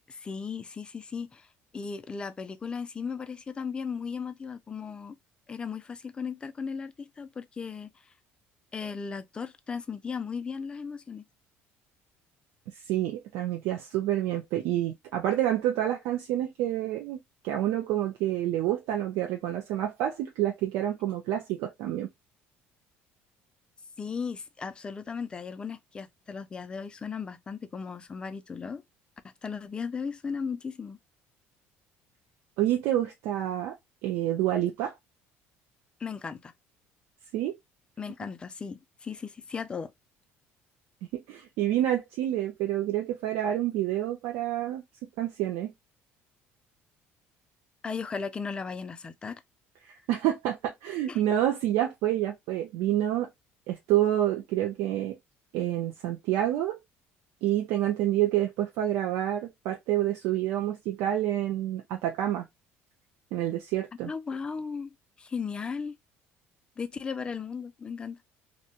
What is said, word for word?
Sí, sí, sí, sí. Y la película en sí me pareció también muy llamativa, como era muy fácil conectar con el artista porque el actor transmitía muy bien las emociones. Sí, transmitía súper bien. pe- Y aparte cantó todas las canciones que, que a uno como que le gustan o que reconoce más fácil que las que quedaron como clásicos también. Sí, s- absolutamente. Hay algunas que hasta los días de hoy suenan bastante, como Somebody to Love. Hasta los días de hoy suenan muchísimo. Oye, ¿te gusta eh, Dua Lipa? Me encanta, ¿Sí? me encanta, sí, sí, sí, sí, sí a todo. Y vino a Chile, pero creo que fue a grabar un video para sus canciones. Ay, ojalá que no la vayan a saltar. No, sí, ya fue, ya fue. Vino, estuvo creo que en Santiago y tengo entendido que después fue a grabar parte de su video musical en Atacama, en el desierto. Ah, wow, genial. De Chile para el mundo, me encanta.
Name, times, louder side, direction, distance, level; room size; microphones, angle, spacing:
voice 1, 0.1-5.2 5.5-8.1 8.7-11.2 24.0-28.8 29.4-31.0 36.0-36.5 38.0-39.9 47.8-49.4 51.1-51.2 64.1-66.0 66.8-68.2, left 5 dB, 20° left, 0.3 m, -36 dB
voice 2, 12.9-17.2 17.4-22.1 32.6-33.7 34.0-34.9 37.3-37.5 41.1-44.8 45.2-45.7 49.8-53.3 53.7-55.2 55.5-56.8 57.4-62.4 63.3-64.1, right 12 dB, 80° right, 0.5 m, -28 dB
2.7 x 2.1 x 2.7 m
cardioid pair, 130°, 5 cm